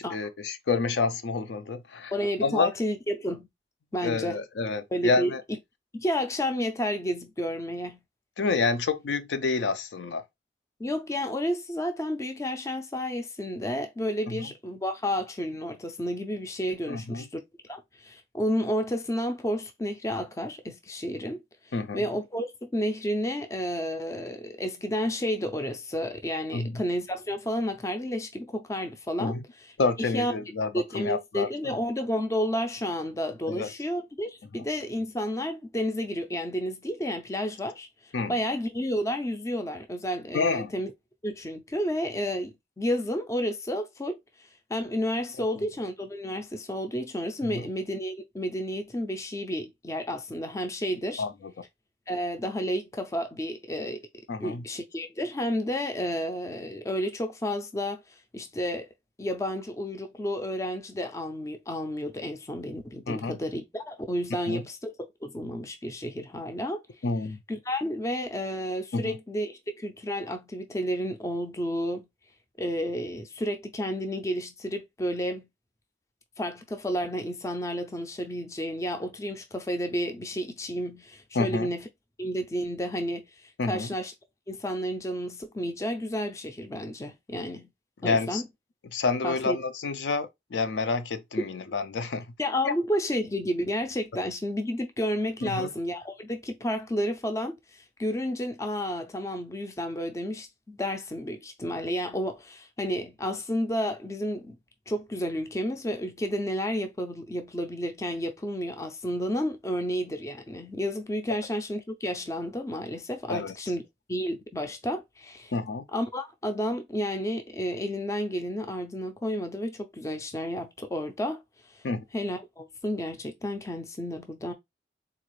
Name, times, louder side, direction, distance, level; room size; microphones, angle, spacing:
voice 1, 0.0-2.1 2.4-2.7 4.0-5.4 8.4-10.2 14.3-14.5 16.9-17.3 21.7-22.0 26.5-26.8 29.2-29.4 29.8-31.8 33.5-33.7 34.5-34.6 38.1-38.3 40.3-40.7 45.4-45.7 47.4-47.6 51.2-51.5 54.3-54.6 63.1-63.4 64.5-64.6 67.0-67.4 68.9-69.2 81.3-81.7 83.6-83.9 88.0-88.4 88.9-92.3 92.7-92.8 95.4-95.7 113.3-113.5 115.5-115.9 121.8-122.0, left 4 dB, 80° left, 0.4 m, -29 dB
voice 2, 2.1-3.5 3.9-4.4 4.9-5.3 5.9-8.0 10.8-21.4 21.9-29.3 30.1-30.3 30.7-40.9 41.2-44.2 44.7-51.2 52.1-54.0 54.4-58.9 59.2-64.9 65.2-66.8 67.5-72.1 72.6-75.5 76.4-81.8 82.2-84.1 84.5-87.7 88.0-88.5 89.2-89.6 92.4-104.5 104.9-113.8 114.1-115.5 115.9-121.8 122.1-124.5, equal, 15° left, 0.4 m, -31 dB
3.7 x 2.4 x 3.0 m
head